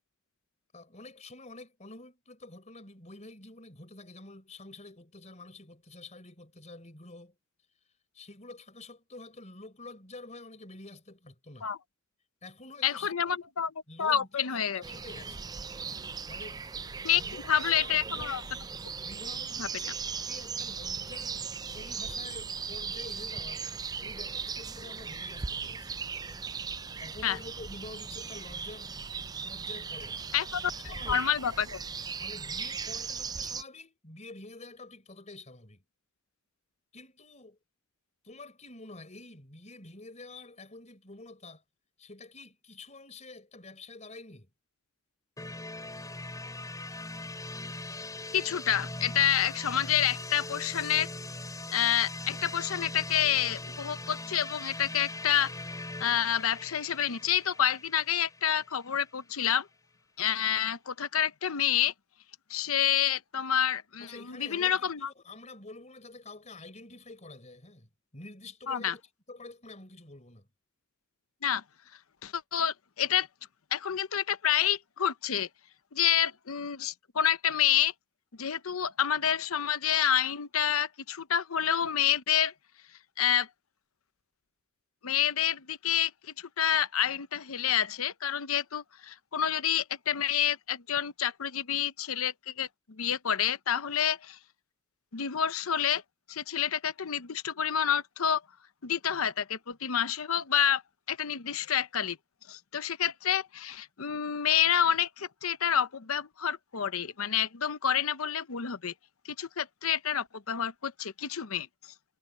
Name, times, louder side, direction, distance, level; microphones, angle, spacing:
voice 1, 0.7-7.3 8.1-11.7 12.4-13.4 13.9-15.5 16.3-18.4 18.9-20.0 20.2-21.4 21.7-23.6 24.0-26.0 27.0-28.9 29.4-30.2 30.9-31.3 32.2-35.8 36.9-37.6 38.2-41.6 42.0-44.5 64.0-69.0 69.3-70.5, left 2 dB, 35° left, 4.2 m, -48 dB
voice 2, 12.8-13.7 14.0-14.8 17.0-17.2 17.5-18.4 19.6-19.7 27.2-27.4 30.3-30.6 31.1-31.8 48.3-51.1 51.7-55.5 56.0-59.7 60.2-61.9 62.5-65.1 68.7-68.9 71.4-71.6 72.2-73.3 73.7-75.5 75.9-77.9 78.4-82.5 83.2-83.5 85.0-94.4 95.1-96.0 96.3-98.4 98.8-100.8 101.1-102.2 102.5-108.9 109.2-111.9, left 9 dB, 85° left, 0.8 m, -28 dB
sound 1, 14.8-33.6, right 5 dB, 20° right, 0.4 m, -38 dB
sound 2, 45.4-59.1, left 2 dB, 15° left, 5.1 m, -41 dB
head